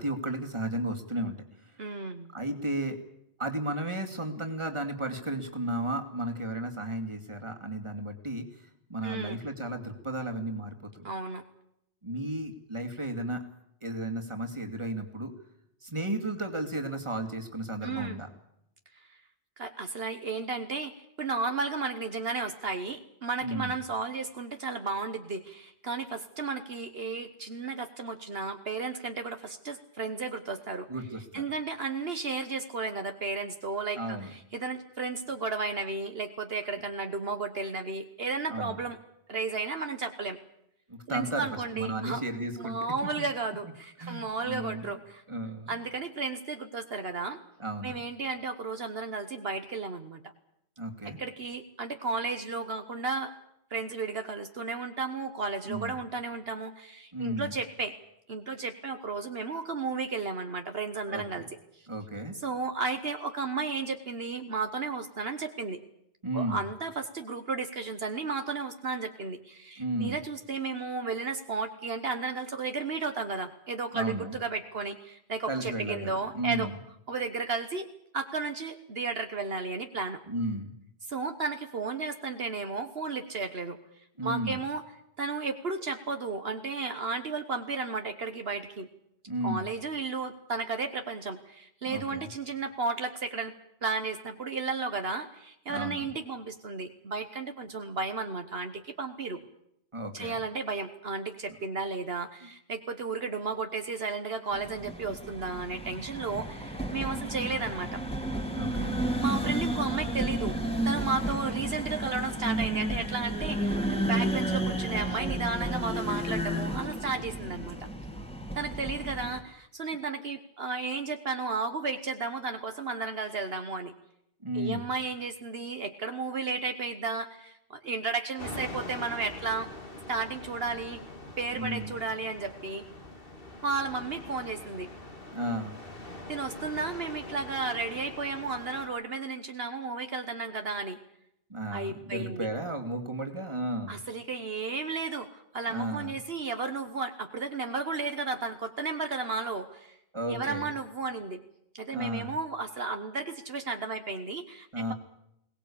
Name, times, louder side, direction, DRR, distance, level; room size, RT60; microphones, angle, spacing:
voice 1, 0.0-1.4 2.3-3.0 3.4-8.5 8.9-11.1 12.0-13.4 13.8-15.3 15.8-18.3 23.4-23.8 30.9-31.5 34.0-34.3 38.5-38.8 40.9-42.8 43.2-43.3 44.0-44.9 45.3-45.8 47.6-48.0 50.8-51.2 55.7-55.9 57.1-57.5 61.1-61.5 61.9-62.4 66.2-66.6 69.8-70.2 73.9-74.3 75.5-76.8 80.3-80.7 84.2-84.6 89.3-89.7 91.9-92.3 95.7-96.1 99.9-100.4 102.4-102.5 106.3-106.4 108.5-109.0 124.4-124.9 131.6-131.9 135.3-135.8 141.5-144.0 145.7-146.2 150.1-150.7 151.9-152.3 154.7-154.9, right 1 dB, 30° right, 4 dB, 2.5 m, -34 dB
voice 2, 1.8-2.3 9.0-9.4 11.0-11.4 17.8-18.2 19.6-30.9 31.3-39.0 39.3-40.4 41.1-42.2 42.6-45.2 45.7-47.4 47.8-50.3 51.0-53.3 53.7-57.9 58.3-61.5 61.7-61.8 62.4-65.8 66.3-76.7 77.1-77.9 78.1-80.2 81.1-83.8 84.2-84.8 85.2-88.9 89.4-93.5 93.8-99.4 100.1-108.0 109.2-113.8 114.1-117.8 118.5-123.9 124.5-129.7 130.1-131.0 131.4-132.9 133.6-134.9 136.3-141.0 141.7-142.5 143.9-150.0 150.3-151.4 151.7-154.9, right 4 dB, 70° right, 7 dB, 1.5 m, -33 dB
sound 1, 104.5-119.4, right 1 dB, 5° left, 2.5 m, -32 dB
sound 2, 128.4-138.9, left 2 dB, 60° left, 2.8 m, -44 dB
22.5 x 18.5 x 8.6 m, 0.78 s
omnidirectional pair, 1.1 m